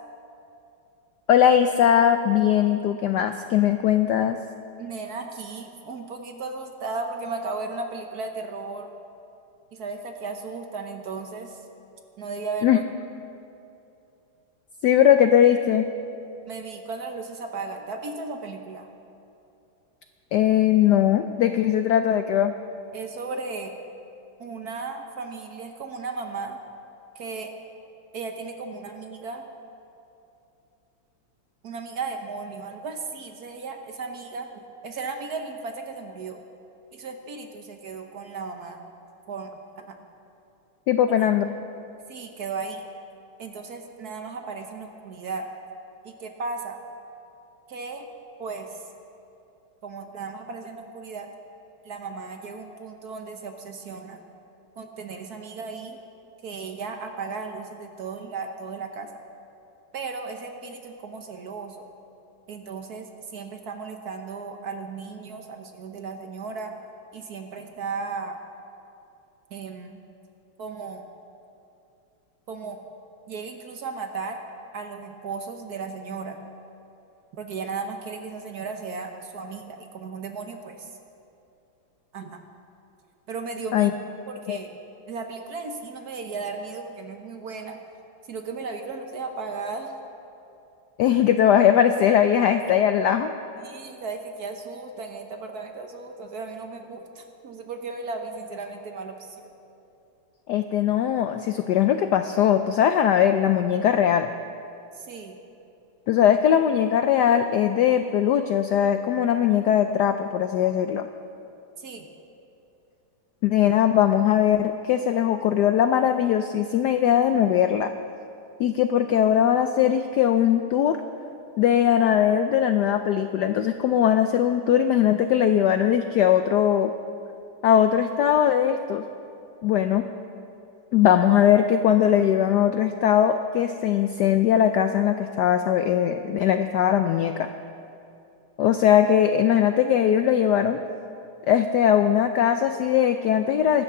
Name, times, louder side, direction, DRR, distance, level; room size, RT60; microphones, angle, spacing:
voice 1, 1.3-4.4 12.6-12.8 14.8-15.9 20.3-22.5 40.9-41.5 83.7-83.9 84.5-84.6 91.0-93.3 100.5-104.3 106.1-111.1 113.4-117.9 118.6-121.0 121.6-126.9 127.6-129.0 129.6-130.1 130.9-137.5 138.6-140.8 141.5-143.8, left 10 dB, 90° left, 8 dB, 0.9 m, -20 dB
voice 2, 4.8-8.9 9.7-11.6 12.2-12.8 16.4-18.9 22.9-23.7 24.4-26.6 27.1-27.5 28.1-29.4 31.6-34.5 34.8-36.4 36.9-38.8 39.3-39.5 39.8-40.0 42.1-42.8 43.4-45.5 46.0-46.8 47.7-48.0 48.4-48.8 49.8-51.3 51.8-54.2 54.8-56.0 56.4-59.1 59.9-61.9 62.5-66.7 67.1-68.4 69.5-70.0 70.6-71.1 72.5-72.8 73.3-74.4 74.7-76.4 77.4-80.9 82.1-82.4 83.3-83.9 84.3-84.7 85.1-87.8 88.3-89.9 93.6-99.5 104.9-105.4 111.8-112.1, right 4 dB, 55° right, 4 dB, 1.2 m, -35 dB
24.0 x 12.5 x 3.7 m, 2.8 s
omnidirectional pair, 2.4 m